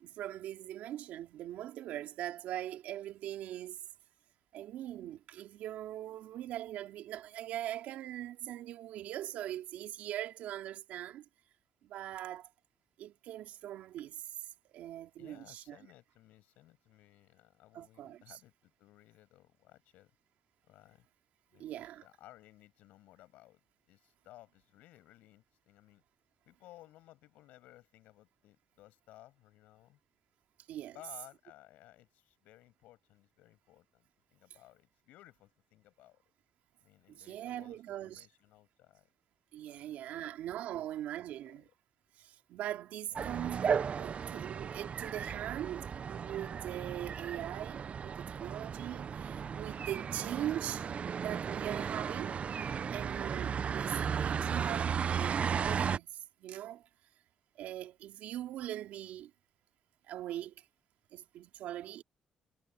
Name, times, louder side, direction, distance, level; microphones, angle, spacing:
voice 1, 0.0-3.8 4.5-11.2 11.8-12.5 13.0-14.5 14.7-15.8 17.7-18.4 21.6-22.0 30.7-31.0 37.1-38.3 39.5-41.7 42.2-52.4 52.9-56.9 57.5-59.3 60.0-60.6 61.1-62.0, right 12 dB, 80° right, 2.7 m, -41 dB
voice 2, 15.2-20.1 20.7-21.1 21.5-23.6 23.9-26.0 26.5-30.0 30.9-36.2 36.8-39.1 39.6-40.3 40.7-40.8 41.6-41.7 43.1-43.6, left 16 dB, 85° left, 7.5 m, -59 dB
sound 1, 43.2-56.0, right 7 dB, 55° right, 0.9 m, -35 dB
supercardioid pair, 55°, 3 cm